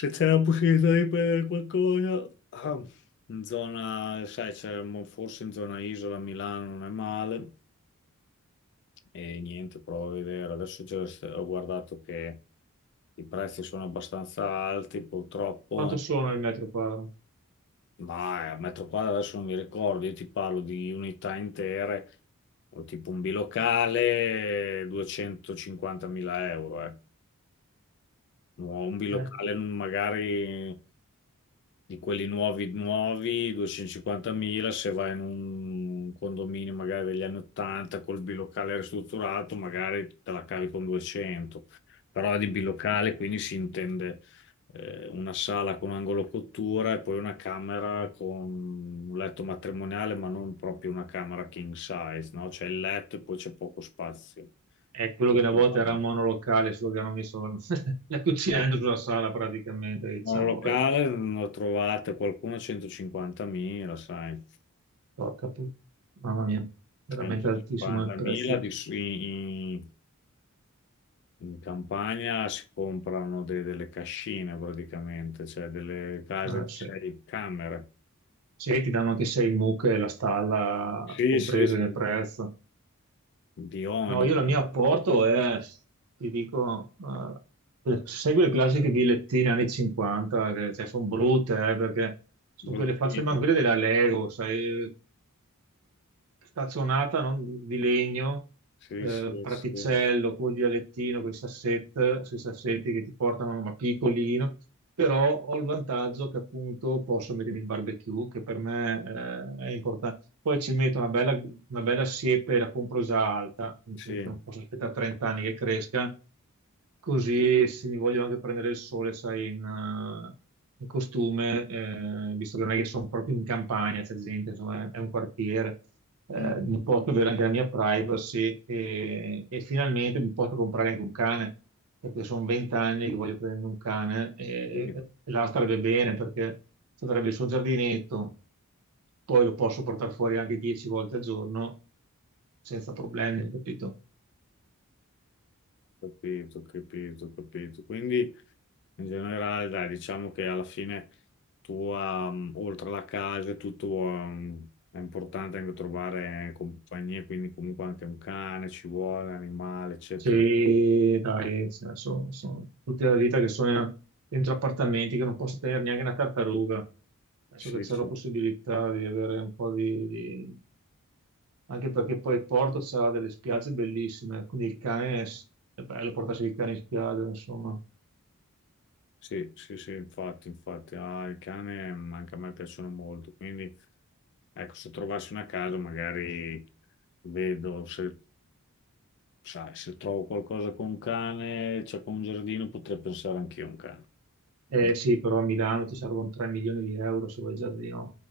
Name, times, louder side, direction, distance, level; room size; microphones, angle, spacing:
voice 1, 0.0-2.9 3.3-7.5 9.1-12.4 13.2-16.0 18.0-22.0 22.7-26.9 28.6-30.8 31.9-41.6 42.2-44.4 44.7-54.5 55.5-55.6 58.5-58.6 60.2-64.4 67.2-67.4 67.8-69.9 71.4-77.9 81.1-82.0 83.6-84.4 92.6-93.2 98.9-99.9 114.0-114.4 126.4-126.7 134.7-135.0 146.0-148.3 149.0-151.0 151.7-154.7 154.9-160.4 167.6-168.1 179.3-183.7 184.6-186.6 187.2-188.2 189.4-194.0 194.8-194.9, left 6 dB, 50° left, 0.3 m, -32 dB
voice 2, 15.8-17.1 29.1-29.3 54.9-60.8 65.2-65.7 66.2-66.7 67.1-68.6 76.4-76.9 78.6-82.5 84.1-85.8 86.2-87.4 87.8-92.1 92.7-94.9 96.6-98.4 99.0-104.5 105.0-110.2 110.4-116.1 117.0-120.3 120.9-125.8 126.3-131.5 132.0-136.6 137.0-138.3 139.3-141.7 142.7-143.9 160.2-163.9 164.3-166.9 167.5-170.6 171.7-175.4 175.8-177.8 194.7-198.1, right 3 dB, 75° right, 0.5 m, -28 dB
3.2 x 2.5 x 2.4 m
head